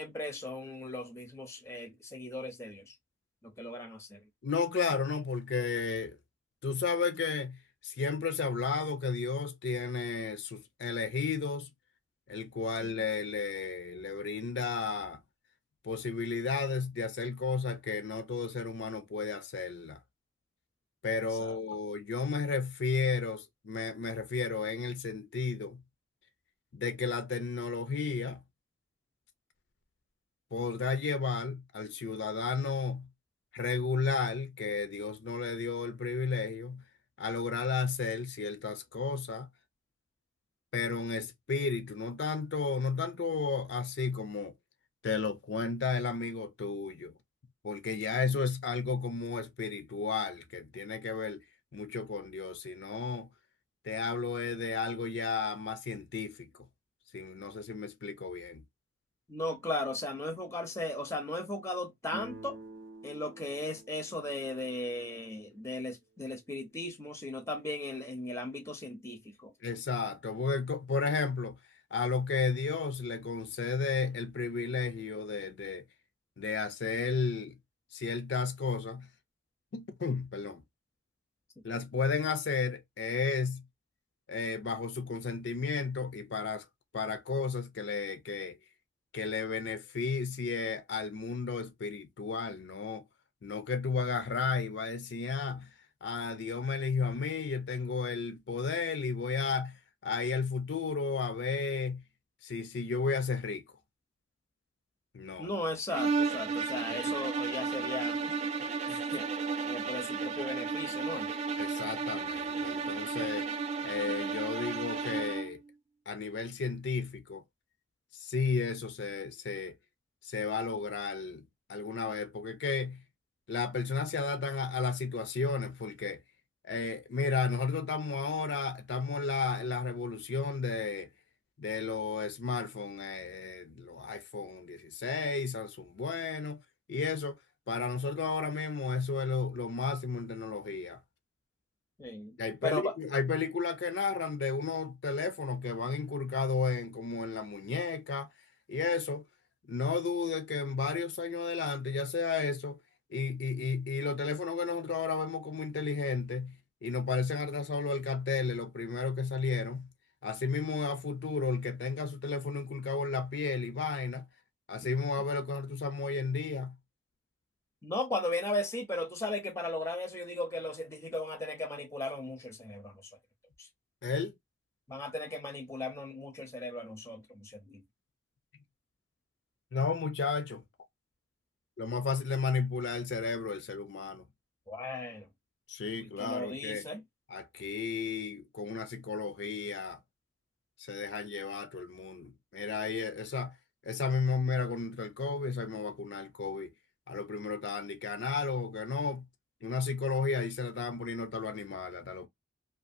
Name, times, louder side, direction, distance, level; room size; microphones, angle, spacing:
voice 1, 0.0-2.9 3.4-4.2 12.8-12.9 21.3-21.6 59.3-62.6 63.0-69.5 105.4-108.2 108.9-109.3 109.7-111.3 142.0-142.4 142.6-143.0 164.8-164.9 167.8-173.0 173.6-173.7 174.9-177.8 184.7-185.3 186.2-187.0, left 2 dB, 15° left, 0.6 m, -37 dB
voice 2, 4.4-6.2 6.6-7.6 7.8-11.7 12.3-15.2 15.8-20.0 21.0-25.8 26.7-28.4 30.5-33.1 33.5-36.8 37.2-39.5 40.7-44.5 45.0-47.1 47.6-51.4 51.7-53.3 53.8-56.5 57.1-58.6 69.6-71.6 71.9-75.8 76.4-77.5 77.9-79.1 79.7-80.6 81.6-83.6 84.3-86.6 86.9-88.6 89.1-93.0 93.4-95.7 96.0-99.8 100.0-102.0 102.4-103.6 105.1-105.5 106.9-107.0 111.6-113.5 113.8-115.6 116.1-117.4 118.1-119.8 120.2-121.4 121.7-123.0 123.5-126.2 126.6-131.1 131.6-136.6 136.9-137.4 137.7-141.0 142.4-148.3 148.7-149.3 149.7-152.8 153.1-156.5 156.8-159.9 160.2-164.3 164.7-166.7 174.0-174.3 179.7-180.6 181.8-184.2 185.7-186.8 187.3-190.0 190.8-193.5 193.8-196.7 197.1-199.2 199.6-202.3, left 5 dB, 60° left, 0.4 m, -33 dB
sound 1, 62.1-65.7, right 2 dB, 70° right, 0.6 m, -49 dB
sound 2, 105.9-115.6, right 4 dB, 35° right, 0.3 m, -33 dB
2.5 x 2.4 x 2.5 m
head